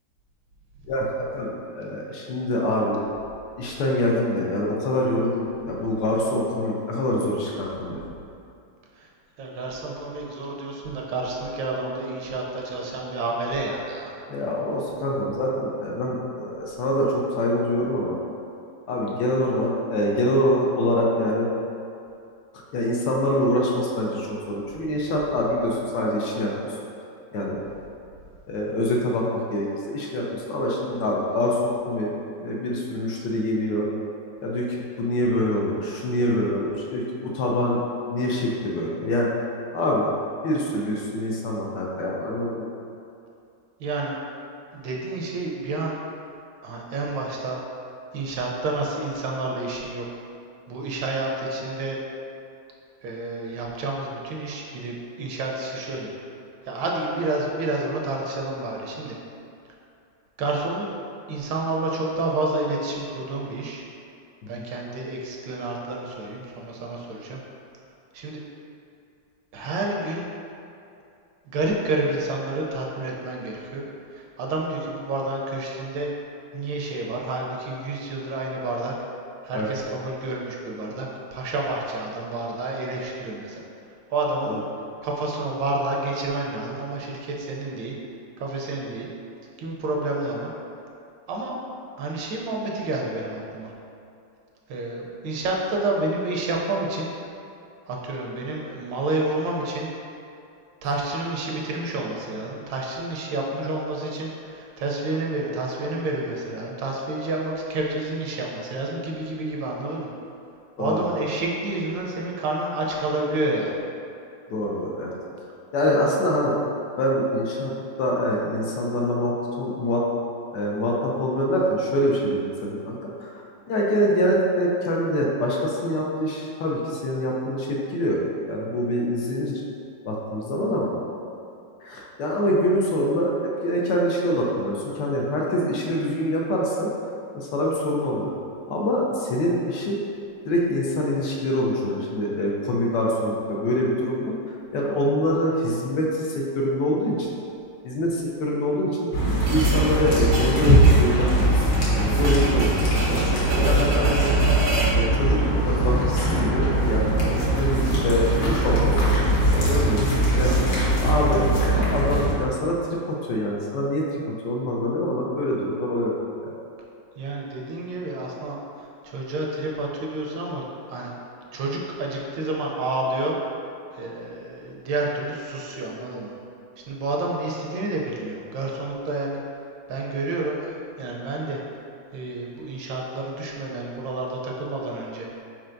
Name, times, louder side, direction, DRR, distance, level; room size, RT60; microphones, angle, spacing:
voice 1, 0.9-3.0 3.6-8.0 14.3-18.1 18.9-21.5 22.7-26.5 27.3-27.6 28.5-32.1 32.4-33.9 34.4-34.7 35.0-37.8 38.1-39.3 39.7-40.1 40.4-42.7 64.4-64.6 79.5-79.7 84.5-84.6 110.8-111.0 114.5-115.1 115.7-116.5 117.0-117.7 118.0-120.0 120.5-123.3 123.7-128.2 128.5-129.6 130.0-130.9 131.8-136.9 137.3-138.3 138.7-140.0 140.4-144.3 144.7-147.3 147.8-149.1 149.5-151.6 151.9-152.8 153.1-154.3 154.9-155.4 155.6-160.6 161.0-166.1 166.4-166.5, left 1 dB, 75° left, -2 dB, 1.2 m, -25 dB
voice 2, 9.4-14.2 43.8-44.1 44.7-46.0 46.6-47.6 48.1-50.1 50.7-52.0 53.0-56.1 56.7-59.2 60.4-60.9 61.3-63.8 64.5-67.4 68.1-68.4 69.5-70.3 71.5-73.8 74.1-76.1 76.5-78.9 79.4-83.6 84.1-84.6 85.0-87.9 88.4-89.1 89.6-90.5 91.3-91.5 92.0-93.7 94.7-97.1 97.9-99.9 100.8-110.1 110.8-113.7 160.4-161.1 167.2-171.1 171.5-173.4 173.9-176.3 176.9-179.4 179.9-181.6 182.1-185.4, right 2 dB, 75° right, -1 dB, 1.3 m, -29 dB
sound 1, 149.1-162.3, right 1 dB, 55° left, 1.2 m, -21 dB
sound 2, 149.5-155.0, right 1 dB, 60° right, 0.9 m, -31 dB
4.6 x 4.4 x 2.5 m, 2.6 s
omnidirectional pair, 2.1 m